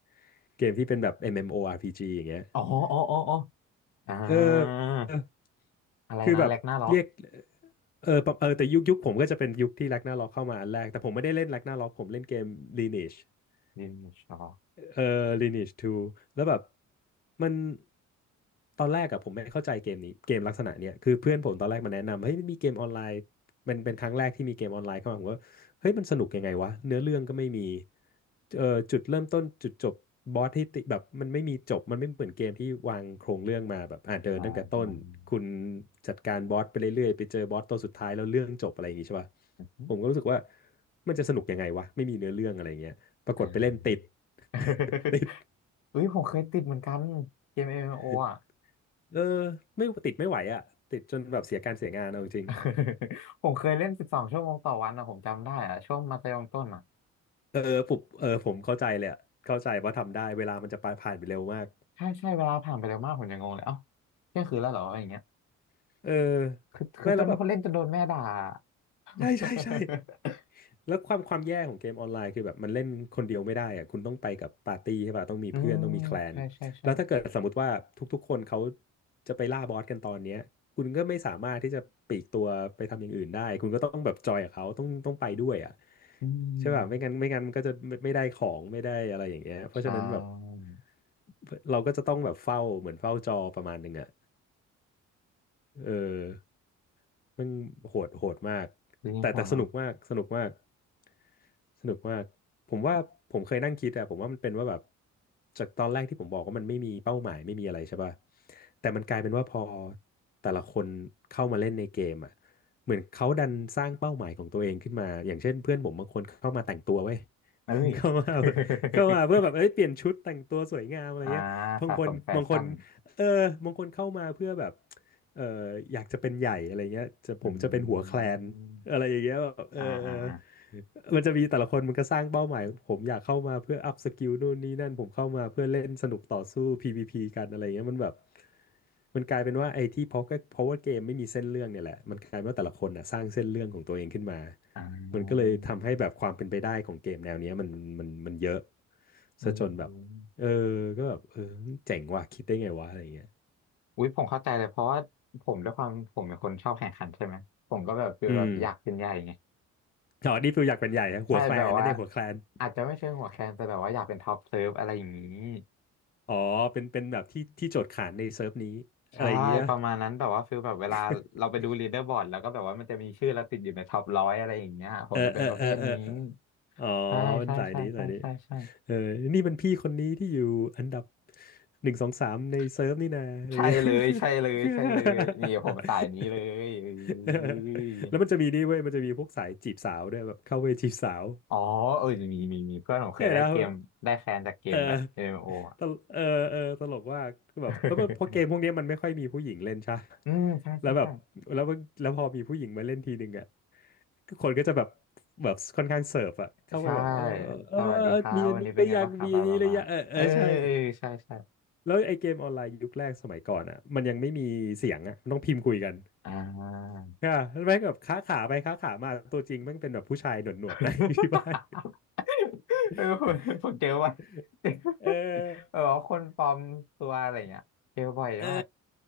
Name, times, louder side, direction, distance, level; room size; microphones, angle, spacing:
voice 1, 0.6-2.4 4.3-4.7 5.1-5.2 6.3-6.5 6.9-7.0 8.0-13.2 14.8-16.7 17.4-17.8 18.8-23.2 23.7-27.8 28.5-30.0 30.3-39.3 39.9-40.5 41.1-42.9 43.3-44.0 44.6-44.7 45.1-45.3 49.1-50.6 50.9-52.5 57.5-59.2 59.5-61.7 66.0-66.6 67.0-67.4 69.2-69.9 70.9-76.4 76.8-78.8 79.3-80.4 80.8-81.8 82.1-85.7 86.6-90.2 91.5-94.1 95.8-96.4 97.4-98.7 99.2-100.5 101.8-102.3 102.7-104.8 105.6-108.1 108.5-110.0 110.4-112.3 112.9-117.2 117.9-118.5 118.9-121.4 121.8-122.8 123.2-124.7 125.4-128.5 128.9-138.1 139.1-144.5 145.1-148.6 149.4-149.9 150.4-153.2 158.3-158.7 160.2-162.4 166.3-168.8 169.1-169.7 170.9-171.0 175.1-176.2 176.8-178.3 178.6-181.0 181.4-181.6 181.8-184.2 184.6-185.7 187.0-191.4 193.2-193.7 194.7-195.1 195.5-198.1 198.3-200.1 200.8-201.1 201.5-203.4 204.4-204.9 205.4-210.6 211.9-216.0 217.2-221.2 221.5-221.6 225.0-225.6 228.4-228.6, left 6 dB, 30° left, 0.6 m, -30 dB
voice 2, 2.5-3.5 4.1-5.1 6.1-6.9 13.8-14.5 34.4-35.0 39.8-39.9 43.4-43.5 44.5-45.4 45.9-47.3 47.6-48.4 52.5-56.8 62.0-63.8 64.3-65.2 66.9-68.6 69.1-70.4 75.5-77.0 86.2-86.9 89.9-90.8 99.0-99.7 117.7-118.0 118.4-119.0 119.3-119.4 121.2-122.8 127.4-128.8 129.8-130.4 144.8-145.7 149.4-150.3 154.0-155.0 155.5-157.4 157.7-159.3 161.3-162.0 162.6-165.6 169.1-176.3 177.1-178.7 183.5-188.1 191.5-195.7 197.7-197.9 198.3-198.4 200.3-201.2 206.8-207.5 207.8-209.8 210.2-211.4 216.2-217.1 220.7-221.4 222.3-224.2 224.6-225.2 225.7-227.6 228.0-228.6, left 10 dB, 85° left, 0.8 m, -31 dB
4.2 x 2.0 x 2.3 m
cardioid pair, 90°, 30 cm